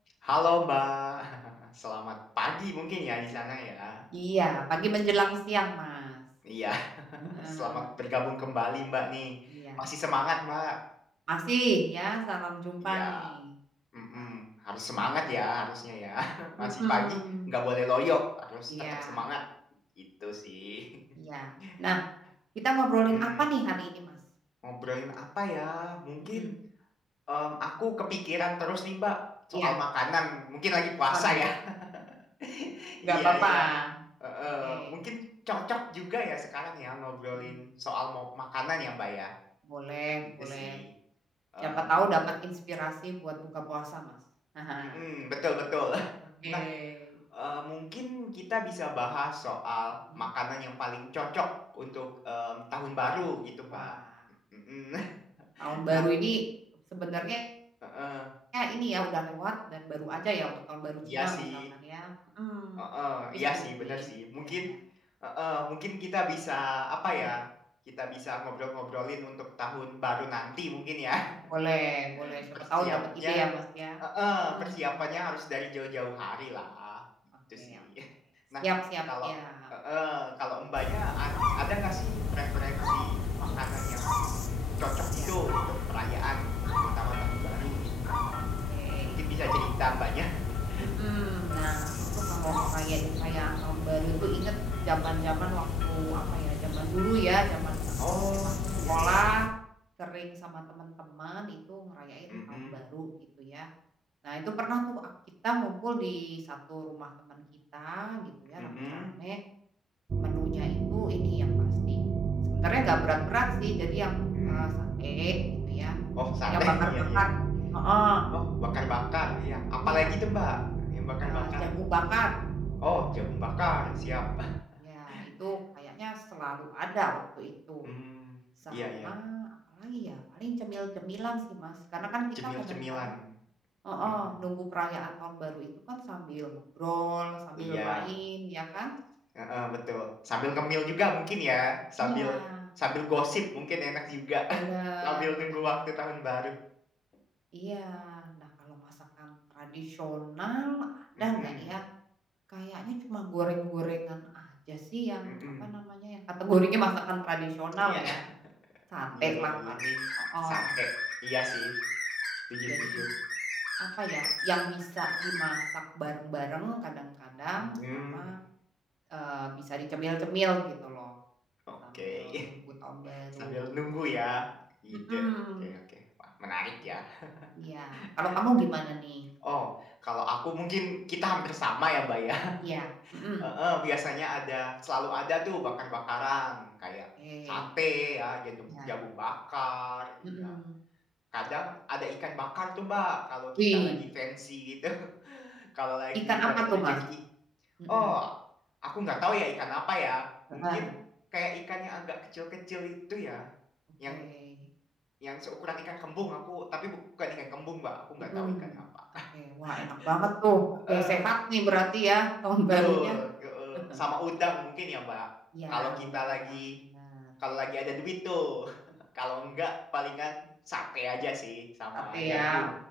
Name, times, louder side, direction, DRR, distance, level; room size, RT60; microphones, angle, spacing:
voice 1, 0.2-4.0 5.5-5.6 6.4-10.8 12.8-13.3 13.9-17.2 17.5-18.7 19.1-19.4 20.2-21.0 21.6-21.8 23.1-23.4 24.6-26.5 27.3-29.2 29.5-32.0 32.4-33.6 34.2-39.3 40.4-40.9 41.5-41.9 44.8-46.6 47.3-53.9 54.5-55.2 55.6-56.0 57.8-58.3 61.0-61.7 62.8-64.7 65.2-67.5 68.0-71.4 72.2-73.4 74.0-77.0 77.5-78.1 78.5-78.6 79.1-79.3 79.7-84.2 84.8-86.5 87.0-88.2 89.1-90.4 90.7-90.9 92.4-92.7 98.0-99.2 102.3-102.8 108.6-109.2 114.3-114.7 116.1-117.2 118.3-121.7 122.8-124.6 125.1-125.5 127.8-128.4 128.7-129.1 132.3-133.2 134.0-134.3 137.5-138.1 139.3-142.4 142.8-144.6 145.0-146.5 151.2-151.7 155.2-155.7 157.8-158.2 159.1-159.7 160.0-160.2 160.4-160.9 161.2-161.7 162.5-163.1 167.6-168.4 171.7-172.5 173.0-174.5 174.8-175.3 175.6-175.8 176.4-177.5 177.9-178.4 179.4-182.7 183.1-187.1 187.5-190.6 191.3-196.4 196.7-196.8 197.1-197.2 197.9-198.3 198.8-200.3 200.5-200.9 201.3-203.5 204.0-204.2 205.2-208.8 209.1-209.3 209.6-210.1 210.9-211.3 212.7-215.3 215.7-216.8 217.4-218.8 219.1-222.7, left 3 dB, 55° left, -1 dB, 2.7 m, -34 dB
voice 2, 4.1-6.2 7.2-7.9 9.5-9.8 11.3-13.5 14.2-14.3 16.6-17.5 18.7-19.2 21.2-21.5 21.8-22.0 22.6-24.2 26.2-26.5 29.5-29.7 31.1-31.4 33.0-33.9 34.6-34.9 37.4-37.5 39.7-40.8 41.6-44.1 44.5-45.1 46.4-47.2 50.1-50.2 53.7-54.2 55.6-56.4 56.9-57.5 58.5-61.4 61.7-62.9 63.5-63.6 64.0-64.1 64.4-64.5 71.5-74.0 74.4-74.7 77.5-77.8 78.6-79.7 81.8-81.9 85.2-85.3 88.3-89.2 90.8-91.9 92.3-94.5 94.9-97.9 98.3-98.5 98.9-99.5 100.0-103.7 104.2-104.9 105.4-107.4 107.7-109.4 110.2-112.0 112.5-114.2 114.5-115.3 115.7-116.0 116.5-117.3 117.7-118.2 119.8-120.1 121.2-122.3 124.8-127.9 128.7-129.5 129.7-132.3 132.6-133.2 133.8-138.9 142.0-142.6 144.5-145.2 147.5-151.8 152.5-158.2 158.9-160.7 162.7-163.0 163.8-165.6 165.9-168.4 169.1-171.1 171.8-172.4 172.8-173.7 174.9-175.7 177.6-179.3 182.6-182.9 183.1-183.5 187.2-187.6 188.7-188.9 190.2-190.7 193.6-194.0 196.3-197.0 197.8-198.1 200.6-200.9 204.1-204.7 208.3-208.8 209.3-210.6 210.9-213.2 213.9-214.0 215.5-216.6 216.9-217.3 221.9-222.7, right 3 dB, 65° right, 1 dB, 2.3 m, -32 dB
sound 1, 80.7-99.5, left 5 dB, 75° left, 1.6 m, -32 dB
sound 2, 110.1-124.6, right 6 dB, 45° right, 0.3 m, -32 dB
sound 3, 159.8-165.7, left 2 dB, 30° left, 2.9 m, -34 dB
7.6 x 6.8 x 5.6 m, 0.65 s
cardioid pair, 125°, 0 cm